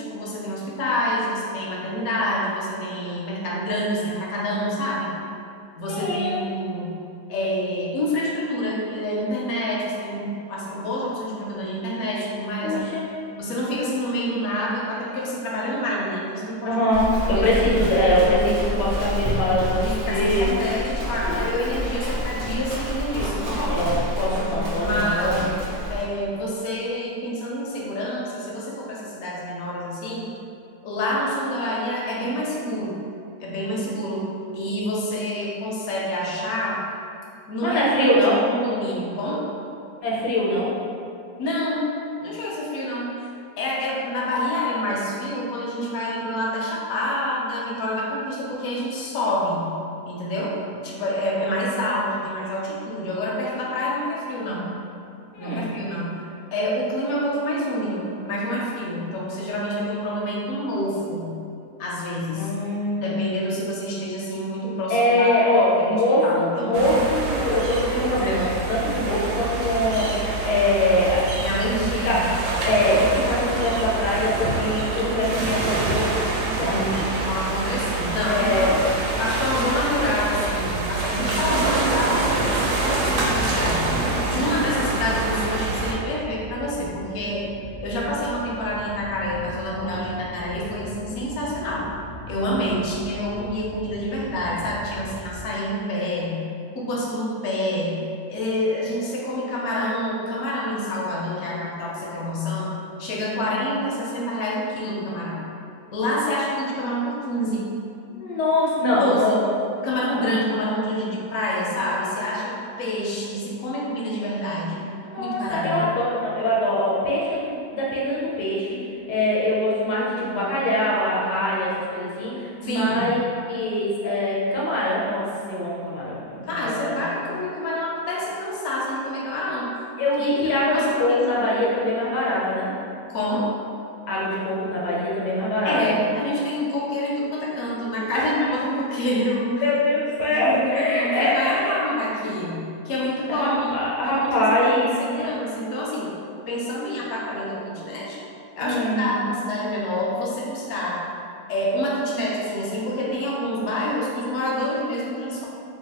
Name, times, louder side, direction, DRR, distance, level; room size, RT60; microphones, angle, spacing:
voice 1, 0.0-5.1 5.8-7.0 7.3-12.8 13.4-16.7 17.3-17.5 17.7-17.8 19.8-23.9 24.8-25.4 25.9-30.3 30.8-33.0 33.4-34.3 34.5-36.8 37.5-38.1 38.5-39.5 41.4-41.9 42.2-43.3 43.6-49.8 50.1-50.5 50.8-54.7 55.4-61.4 61.8-62.5 63.0-65.3 65.8-66.9 71.3-72.3 76.5-77.0 77.3-78.8 79.2-83.9 84.2-87.5 87.8-91.8 92.3-96.5 96.7-105.4 105.9-107.7 108.8-109.4 109.8-114.9 115.2-115.9 122.6-123.1 126.4-129.9 130.2-131.2 131.5-131.6 133.1-133.5 135.6-139.5 140.4-143.7 144.1-146.2 146.5-148.2 148.6-151.0 151.5-155.5, left 1 dB, 70° left, -4 dB, 0.9 m, -27 dB
voice 2, 5.9-6.4 12.6-13.1 16.7-20.5 21.2-21.4 23.7-25.5 37.6-38.4 40.0-40.7 55.3-55.7 62.3-63.5 64.9-71.4 71.7-72.3 72.6-76.1 76.4-77.1 78.3-79.2 79.5-79.6 103.3-103.6 108.1-109.4 110.1-110.3 115.1-118.8 119.1-127.1 130.0-132.7 134.1-136.0 138.1-138.3 139.6-141.8 143.3-145.2 148.6-149.2, left 1 dB, 85° left, -5 dB, 1.3 m, -23 dB
Livestock farm animals working animals, 16.9-26.0, equal, 70° right, 0.5 m, -28 dB
sound 1, 66.7-85.9, right 2 dB, 85° right, 1.2 m, -26 dB
sound 2, 78.4-95.4, left 2 dB, 30° right, 0.6 m, -38 dB
2.9 x 2.2 x 2.8 m, 2.5 s
omnidirectional pair, 1.7 m